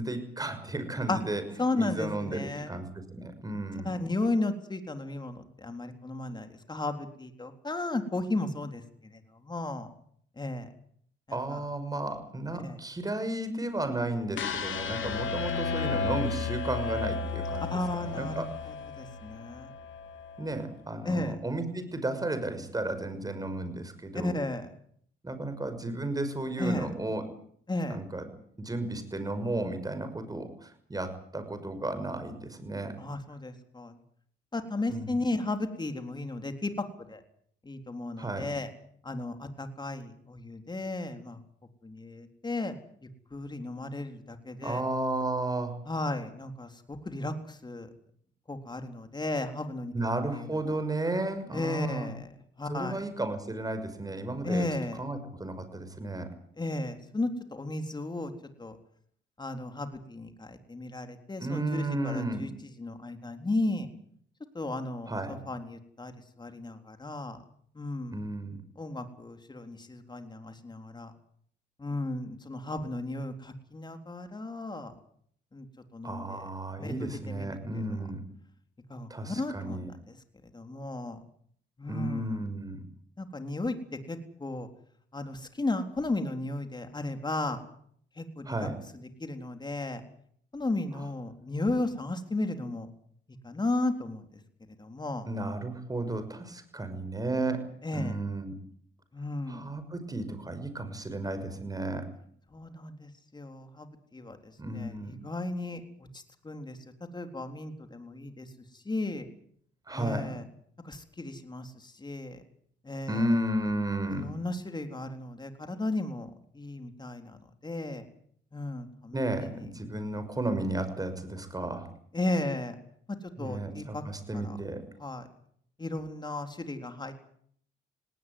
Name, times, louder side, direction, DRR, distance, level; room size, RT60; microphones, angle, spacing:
voice 1, 0.0-1.4 1.8-3.9 11.3-17.7 18.0-18.5 20.4-24.4 25.2-27.2 27.9-28.3 28.6-33.0 34.9-35.2 38.2-38.5 44.6-45.8 49.9-52.1 52.7-54.7 55.0-56.3 61.4-62.5 65.1-65.3 68.1-68.6 76.0-78.2 79.1-79.9 81.9-82.8 88.5-88.8 95.3-97.7 97.9-98.5 99.5-102.1 104.6-105.2 109.9-110.3 113.1-114.3 119.1-121.9 123.4-124.9, right 2 dB, 20° right, 10 dB, 6.0 m, -33 dB
voice 2, 1.6-2.8 3.8-9.9 10.4-10.7 11.3-11.6 12.5-12.8 17.7-19.7 20.6-20.7 21.0-21.4 24.1-24.7 26.6-26.9 27.7-28.0 33.0-33.9 34.5-37.2 37.6-38.7 39.0-41.4 41.8-42.8 43.3-44.8 45.9-47.9 48.5-50.8 51.5-52.3 52.6-53.0 54.4-55.0 56.6-58.3 58.6-58.8 59.4-62.5 62.8-63.9 64.5-66.1 66.4-67.4 67.7-68.1 68.8-71.1 71.8-74.9 75.5-75.7 75.9-76.5 76.8-77.9 78.9-79.8 80.1-80.2 80.5-81.2 81.8-82.4 83.2-83.8 84.1-84.7 85.1-87.6 88.2-88.7 89.2-90.0 90.5-92.9 93.4-94.4 94.8-95.3 97.8-98.2 99.1-99.7 102.5-106.8 107.1-108.5 108.7-109.3 109.9-110.4 110.8-112.4 112.8-113.3 114.1-118.0 118.5-119.1 119.4-119.6 122.1-122.8 123.1-124.0 124.3-124.6 125.0-125.3 125.8-127.1, left 2 dB, 20° left, 6 dB, 3.9 m, -34 dB
sound 1, 14.4-20.4, left 5 dB, 75° left, 4.0 m, -33 dB
19.0 x 18.5 x 9.7 m, 0.63 s
cardioid pair, 90°, 20 cm